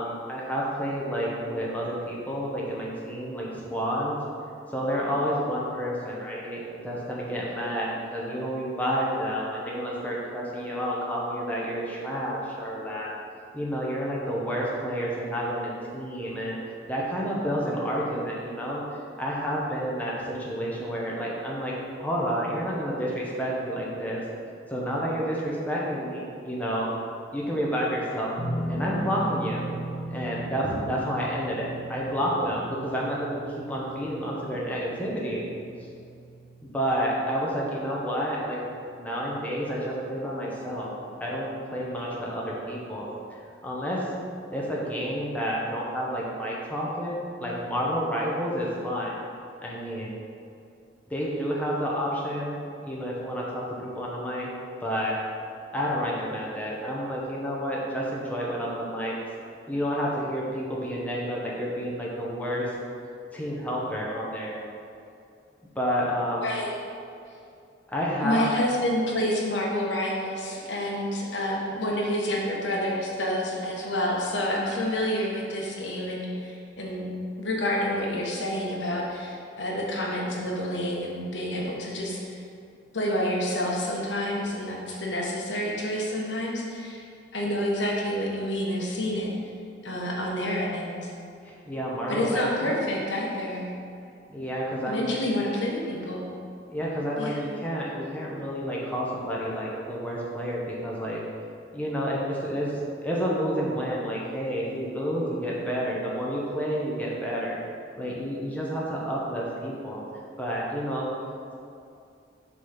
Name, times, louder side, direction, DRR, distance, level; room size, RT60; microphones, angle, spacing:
voice 1, 0.0-4.2 4.7-13.1 13.5-16.6 16.9-21.7 22.0-24.2 24.7-26.9 27.3-28.3 28.7-29.6 30.1-35.4 36.6-38.6 39.0-40.9 41.2-43.1 43.6-44.1 44.5-49.1 49.6-50.1 51.1-52.5 52.8-54.5 54.8-55.2 55.7-59.2 59.7-62.7 63.3-64.6 65.8-66.4 67.9-68.4 91.4-92.7 94.3-95.2 96.7-101.2 101.7-107.6 108.0-110.1 110.4-111.1, equal, 10° left, -5 dB, 0.9 m, -30 dB
sound 1, 28.4-40.6 40.9-41.1 42.8-42.9, right 1 dB, 35° left, 1.1 m, -38 dB
voice 2, 66.4-66.7 68.2-82.4 82.9-87.0 87.3-89.3 89.8-91.1 92.1-93.7 94.9-96.2 97.2-97.4, left 1 dB, 75° left, -2 dB, 1.1 m, -28 dB
5.9 x 4.1 x 5.9 m, 2.5 s
head